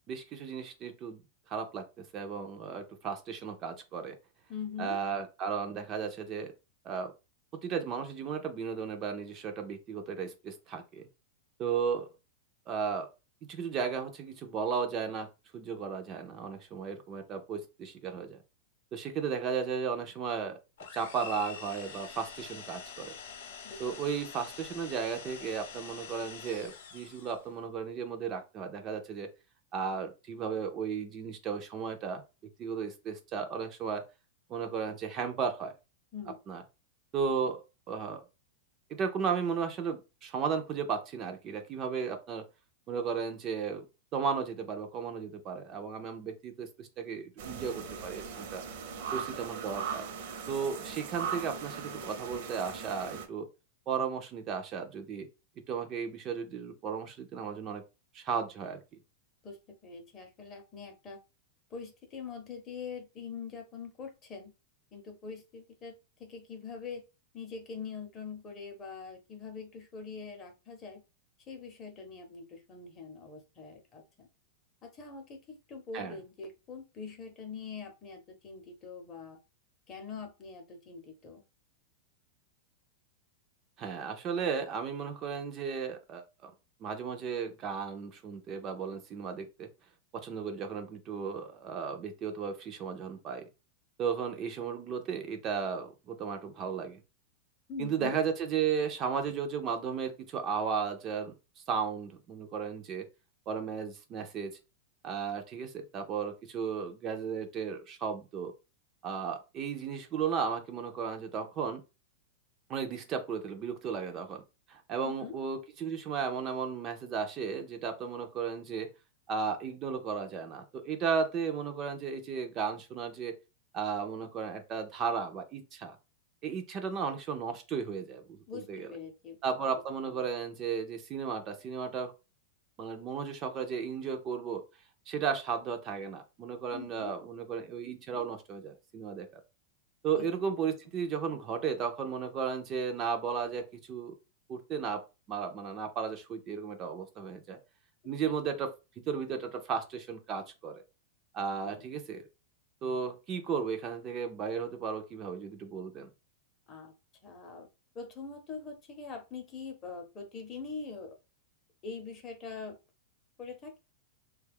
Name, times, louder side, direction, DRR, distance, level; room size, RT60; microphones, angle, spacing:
voice 1, 0.1-1.2 1.5-4.1 4.8-6.5 6.8-7.1 7.6-11.0 11.6-12.1 12.7-13.1 13.5-15.3 15.5-18.4 18.9-20.6 20.9-23.1 23.8-29.3 29.7-32.2 32.6-34.0 34.5-35.7 36.5-36.6 37.1-37.6 37.9-38.2 38.9-42.5 42.9-43.9 44.1-48.6 49.1-50.1 50.5-53.5 53.9-55.3 55.7-57.8 58.1-58.8 75.9-76.2 83.8-86.5 86.8-89.7 90.1-93.5 94.0-97.0 97.8-101.3 101.7-103.1 103.5-104.6 105.0-108.5 109.0-111.8 112.7-114.4 114.7-118.9 119.3-123.4 123.7-126.0 126.4-128.9 129.4-132.1 132.8-134.6 135.1-139.4 140.0-144.1 144.5-147.6 148.0-150.8 151.3-152.3 152.8-156.1, right 6 dB, 25° right, 5 dB, 0.4 m, -35 dB
voice 2, 4.5-5.0 23.6-23.8 36.1-36.4 59.4-61.2 61.7-64.5 64.9-67.0 67.3-71.0 71.5-74.3 74.8-79.4 79.9-81.4 97.7-98.2 115.0-115.4 128.5-129.4 129.7-129.8 136.7-137.1 140.1-140.3 140.6-140.7 148.0-148.4 151.6-151.8 156.7-156.9 157.2-157.7 157.9-161.2 161.8-162.8 163.4-163.8, left 5 dB, 25° left, 4 dB, 0.7 m, -43 dB
sound 1, 20.8-27.5, left 7 dB, 85° left, 0.7 m, -46 dB
sound 2, 47.4-53.3, right 6 dB, 60° right, 0.7 m, -39 dB
3.0 x 2.3 x 3.4 m, 0.28 s
supercardioid pair, 160°, 0 cm